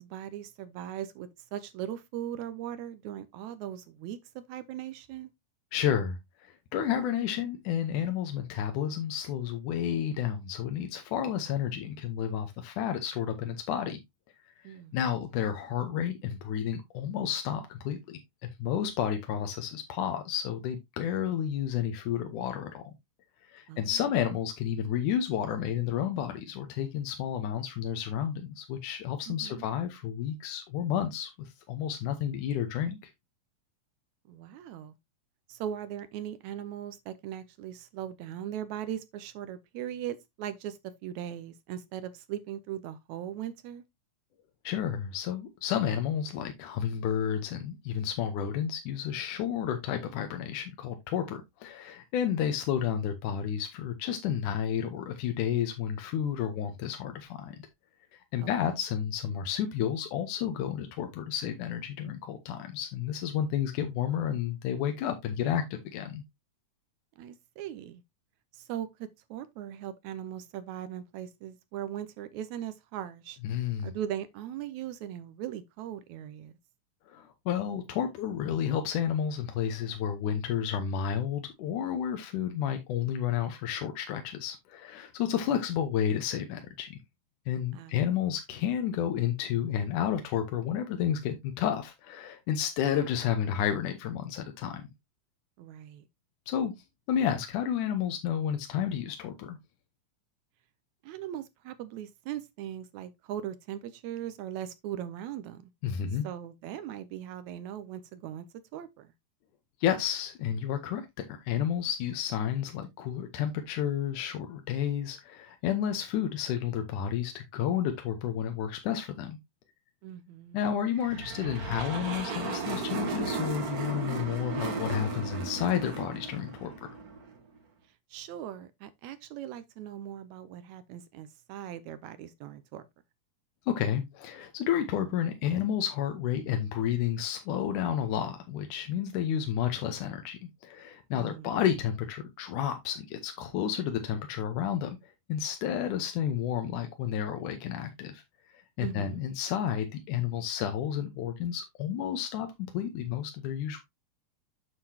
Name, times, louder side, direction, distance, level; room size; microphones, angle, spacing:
voice 1, 0.0-5.3 14.6-15.0 23.7-24.2 29.3-29.6 34.3-34.9 35.5-43.8 58.4-58.7 67.2-68.0 68.5-73.4 73.8-76.5 87.7-87.9 95.6-96.0 101.0-105.7 106.2-108.5 108.7-109.1 120.0-120.7 128.1-132.9 141.1-141.5 148.8-149.2, right 11 dB, 75° right, 1.8 m, -39 dB
voice 2, 5.7-14.0 14.7-22.8 23.5-33.1 44.6-57.6 58.3-65.6 65.9-66.2 73.4-73.9 77.1-87.0 87.5-94.9 96.5-96.7 97.1-99.6 105.8-106.3 109.8-119.4 120.5-126.7 133.7-144.9 145.3-148.2 148.5-152.5 152.7-153.8, left 9 dB, 75° left, 2.3 m, -31 dB
sound 1, 120.9-127.4, right 4 dB, 45° right, 1.2 m, -35 dB
7.7 x 6.6 x 2.7 m
omnidirectional pair, 3.8 m